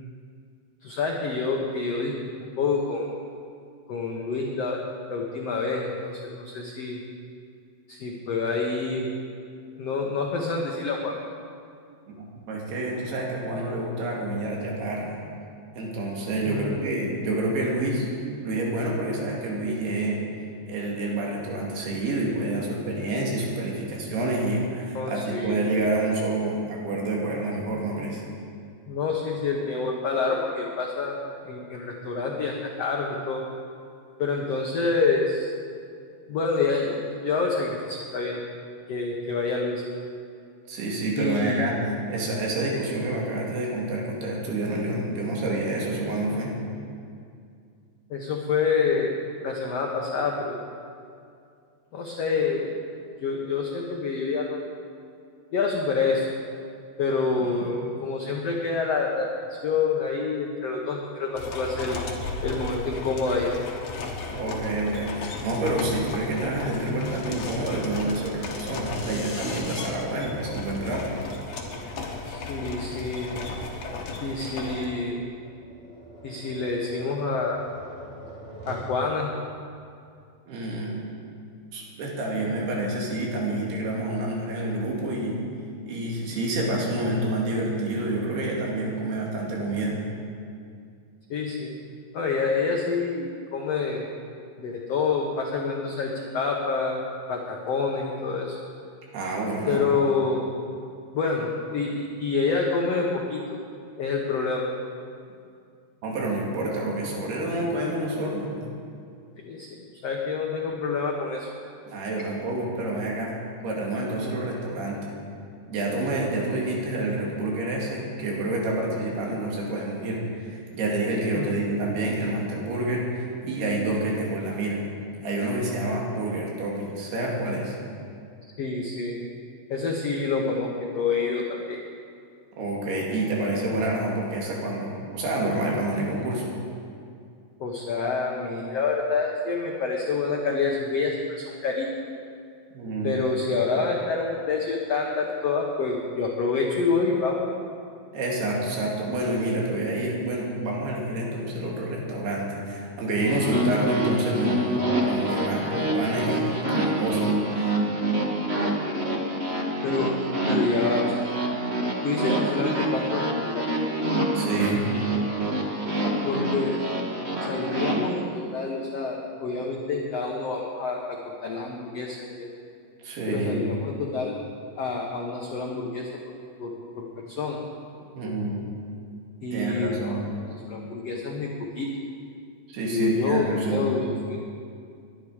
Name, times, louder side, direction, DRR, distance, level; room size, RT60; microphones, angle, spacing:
voice 1, 0.8-3.1 3.9-4.8 5.1-7.0 7.9-9.0 9.8-11.2 16.5-16.9 24.9-25.6 28.9-31.2 31.4-33.4 34.2-35.5 36.3-38.4 38.9-39.8 41.2-41.6 48.1-49.1 49.4-50.7 51.9-52.7 53.2-54.7 55.5-56.3 57.0-62.0 62.4-63.6 72.2-73.3 74.2-75.2 76.2-77.6 78.7-79.3 91.3-91.7 92.1-94.0 94.6-97.0 97.3-98.6 99.7-100.4 101.1-103.6 104.0-104.7 109.4-111.5 121.3-121.5 128.6-129.2 129.7-131.8 137.6-141.9 143.0-147.5 159.8-160.2 160.5-161.3 162.0-163.7 166.3-166.8 167.4-172.5 173.3-174.3 174.8-176.1 176.6-177.6 179.4-180.2 180.7-181.9 182.9-184.4, left 4 dB, 75° left, 0 dB, 1.4 m, -27 dB
voice 2, 12.5-15.2 15.8-18.1 18.4-20.3 20.7-28.2 40.7-41.8 42.1-46.6 57.4-57.6 64.3-71.1 80.5-81.1 81.7-85.4 85.9-90.0 99.1-99.8 106.0-108.7 111.9-113.4 113.6-115.1 115.6-124.8 125.2-127.8 132.6-136.5 142.7-143.2 148.1-157.7 164.3-164.9 173.0-173.7 178.1-178.6 179.5-180.3 182.7-183.9, right 2 dB, 80° right, -2 dB, 4.3 m, -28 dB
sound 1, 61.3-74.8, left 3 dB, 55° left, 2.0 m, -35 dB
Tap, 71.4-78.9, right 2 dB, 60° right, 5.4 m, -45 dB
sound 2, 153.2-167.9, right 1 dB, 35° right, 0.9 m, -26 dB
21.5 x 10.5 x 4.9 m, 2.3 s
omnidirectional pair, 4.5 m